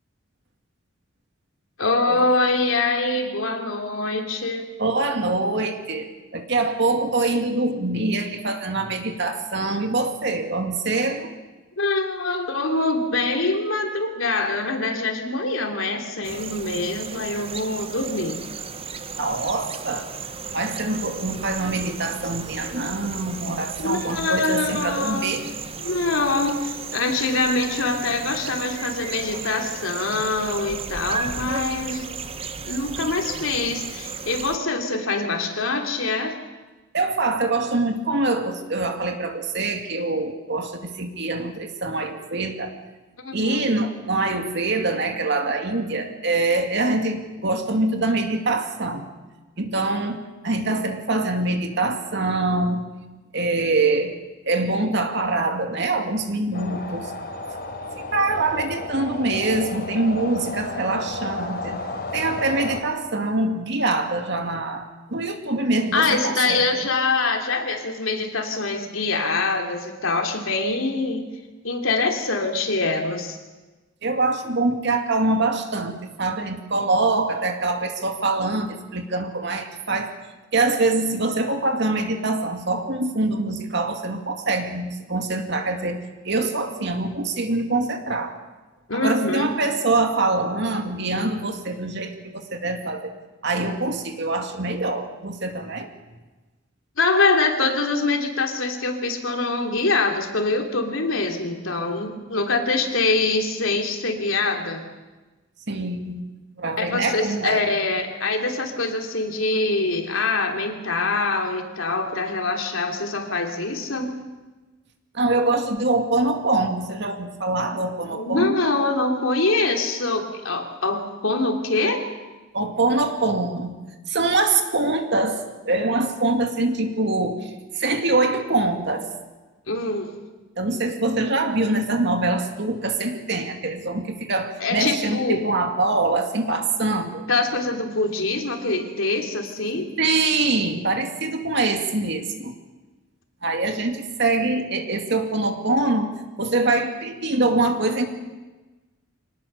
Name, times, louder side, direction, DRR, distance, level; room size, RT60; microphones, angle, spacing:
voice 1, 1.8-4.7 11.8-18.4 23.8-25.4 25.8-32.1 32.6-36.4 43.2-43.7 65.9-71.3 71.6-73.4 88.9-89.6 97.0-104.8 106.8-114.1 118.1-122.0 129.7-130.1 134.6-135.5 137.3-139.9, left 3 dB, 80° left, 3 dB, 3.0 m, -24 dB
voice 2, 4.8-11.3 19.2-20.1 20.5-25.5 36.9-42.7 43.3-49.1 49.6-52.9 53.3-54.2 54.4-57.1 58.1-61.8 62.1-66.6 74.0-80.1 80.5-88.3 88.9-93.1 93.4-95.9 105.7-107.7 115.1-118.6 122.5-129.1 130.6-137.2 140.0-142.5 143.4-148.1, right 2 dB, 60° right, 5 dB, 2.2 m, -24 dB
sound 1, 16.2-34.6, right 5 dB, 30° right, 0.9 m, -34 dB
sound 2, 56.5-62.8, left 2 dB, 50° left, 3.1 m, -32 dB
25.0 x 18.5 x 6.8 m, 1.2 s
head